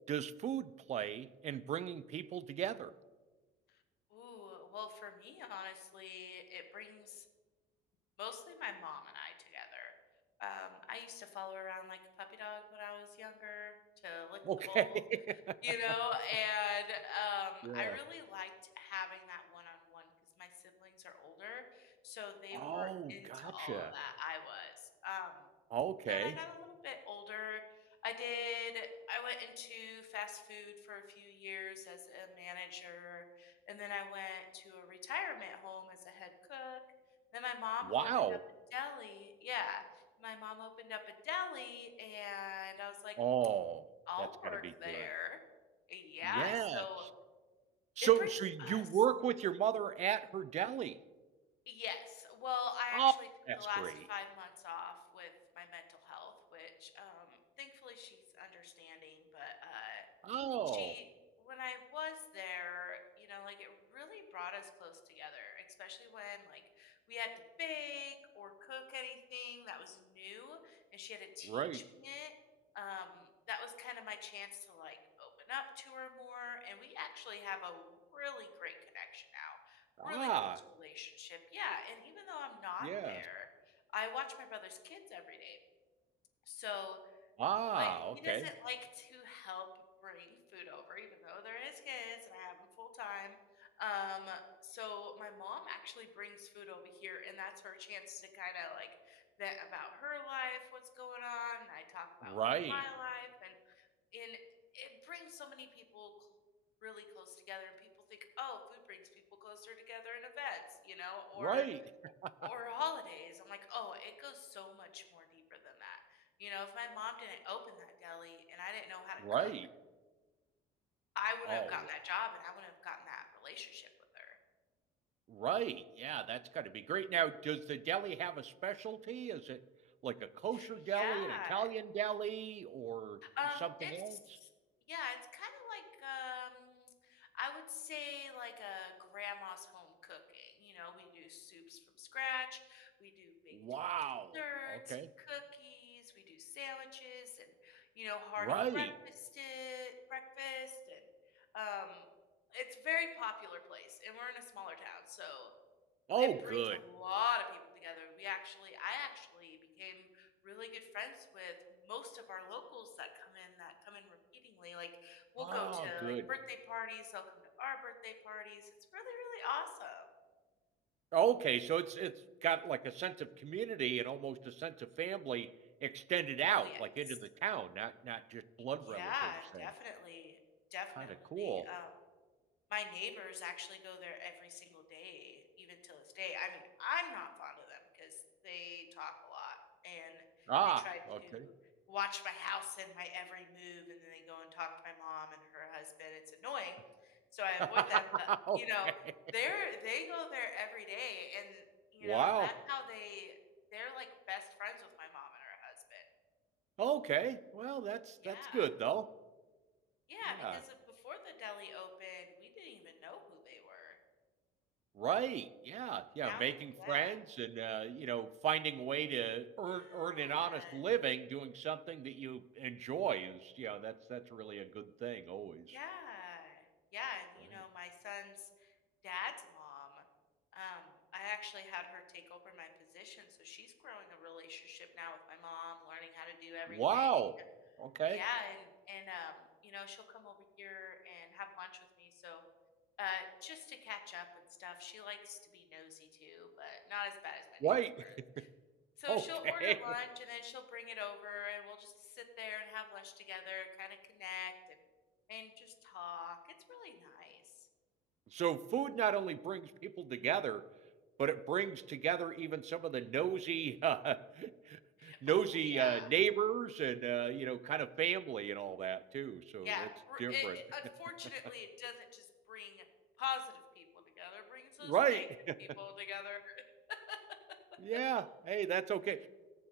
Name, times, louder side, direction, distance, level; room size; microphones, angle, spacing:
voice 1, 0.1-2.9 14.4-15.6 17.6-18.0 22.5-23.9 25.7-26.4 37.9-38.4 43.2-43.9 44.2-45.1 46.3-47.1 48.0-51.0 52.9-53.1 53.5-53.9 60.2-61.0 71.4-71.8 80.0-80.6 82.8-83.2 87.4-88.4 102.3-102.8 111.4-111.8 112.2-112.3 119.2-119.7 121.5-121.7 125.3-129.6 130.0-133.2 133.6-134.2 143.5-144.4 144.7-145.1 148.4-148.9 156.1-156.8 165.4-166.3 171.1-172.1 172.4-175.5 175.8-179.1 179.5-179.6 181.0-181.7 190.5-191.5 197.6-198.0 198.3-198.6 202.0-202.5 206.8-209.1 210.4-210.6 215.0-225.8 236.7-237.4 237.8-238.2 247.6-248.0 248.4-248.5 249.1-249.8 258.3-260.7 261.2-269.9 270.2-270.6 274.8-275.6 277.8-279.3, right 10 dB, 45° right, 0.4 m, -36 dB
voice 2, 4.1-7.2 8.2-9.9 10.4-13.8 14.0-14.4 14.7-15.0 15.6-20.1 20.4-20.5 20.8-24.7 25.0-25.4 26.1-27.6 28.0-36.8 37.3-38.4 38.7-43.2 44.1-45.4 45.9-47.1 48.0-48.3 48.6-48.9 51.7-53.3 53.6-55.3 55.6-60.0 60.7-61.0 61.4-67.3 67.6-72.3 72.7-80.5 80.8-83.5 83.9-85.6 86.5-87.0 87.7-89.7 90.0-103.9 104.1-104.4 104.7-106.1 106.8-107.7 108.1-109.0 109.4-111.7 112.4-119.5 121.1-123.9 124.1-124.4 130.5-131.7 133.2-134.5 134.9-143.6 144.0-148.9 149.2-151.0 151.3-152.0 152.5-155.5 156.1-161.5 161.8-164.2 164.4-170.0 176.5-176.8 178.9-180.4 180.7-181.9 182.7-188.2 188.4-189.6 189.8-190.5 190.8-191.5 191.9-198.3 198.6-198.9 199.3-201.6 201.9-203.4 203.7-206.0 208.2-208.6 210.1-210.7 211.0-214.0 216.2-216.4 216.7-217.1 219.6-220.8 225.7-226.6 226.9-228.5 229.0-230.0 230.5-230.9 231.1-232.7 232.9-237.2 238.1-242.4 243.0-244.3 244.6-247.8 248.0-248.1 248.4-248.5 249.0-254.5 255.3-256.4 256.7-257.4 265.0-266.1 269.6-272.8 273.2-273.8 274.2-275.3 275.6-276.6 276.9-277.2 277.5-277.6, left 9 dB, 75° left, 1.3 m, -44 dB
18.0 x 7.0 x 3.8 m
cardioid pair, 110°, 17 cm